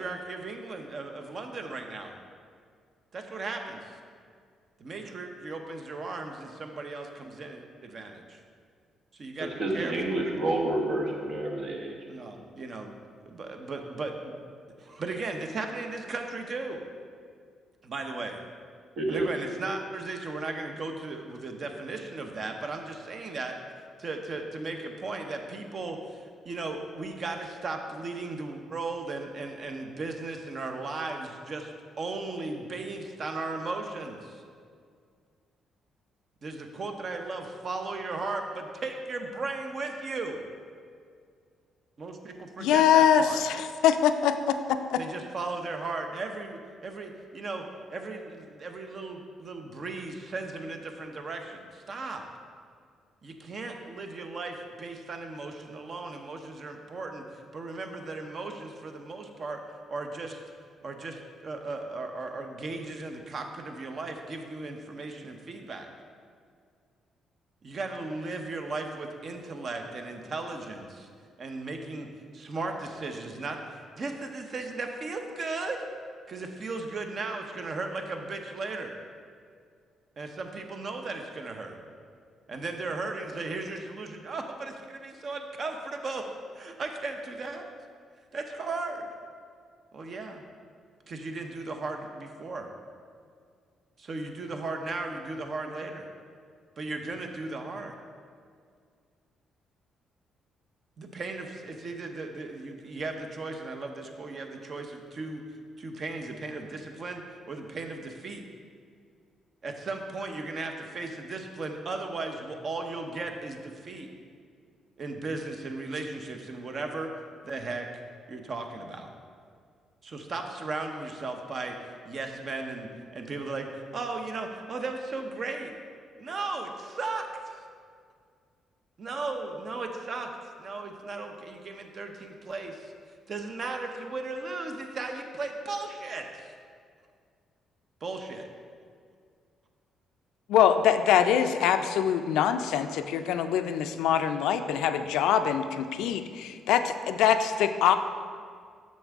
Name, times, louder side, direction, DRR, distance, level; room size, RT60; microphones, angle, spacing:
voice 1, 0.0-2.1 3.1-3.9 4.8-8.4 9.1-9.9 12.1-13.0 13.3-14.3 14.8-16.8 17.8-18.4 19.1-23.6 24.0-31.7 32.0-34.4 36.4-40.4 42.0-43.4 45.0-47.6 47.9-52.2 53.2-57.2 57.5-59.6 59.9-60.4 60.8-65.9 67.6-71.1 71.4-72.1 72.3-75.9 76.3-78.9 80.2-81.8 82.5-86.3 86.5-87.7 88.3-89.1 89.9-90.4 91.1-92.7 94.0-96.1 96.8-97.9 101.0-105.4 105.8-108.4 109.6-114.1 115.0-117.1 117.4-117.9 118.3-119.1 120.0-121.7 122.0-122.9 123.1-125.7 126.2-127.6 129.0-130.3 130.6-132.9 133.3-136.5 138.0-138.5, right 3 dB, 45° right, 4 dB, 0.7 m, -36 dB
voice 2, 9.6-12.0 19.0-19.3, right 2 dB, 65° right, 0 dB, 1.1 m, -29 dB
voice 3, 42.6-44.6 44.9-45.0 140.5-147.9, left 9 dB, 90° left, 9 dB, 0.3 m, -24 dB
7.2 x 6.4 x 3.5 m, 2.1 s
cardioid pair, 90°, 0 cm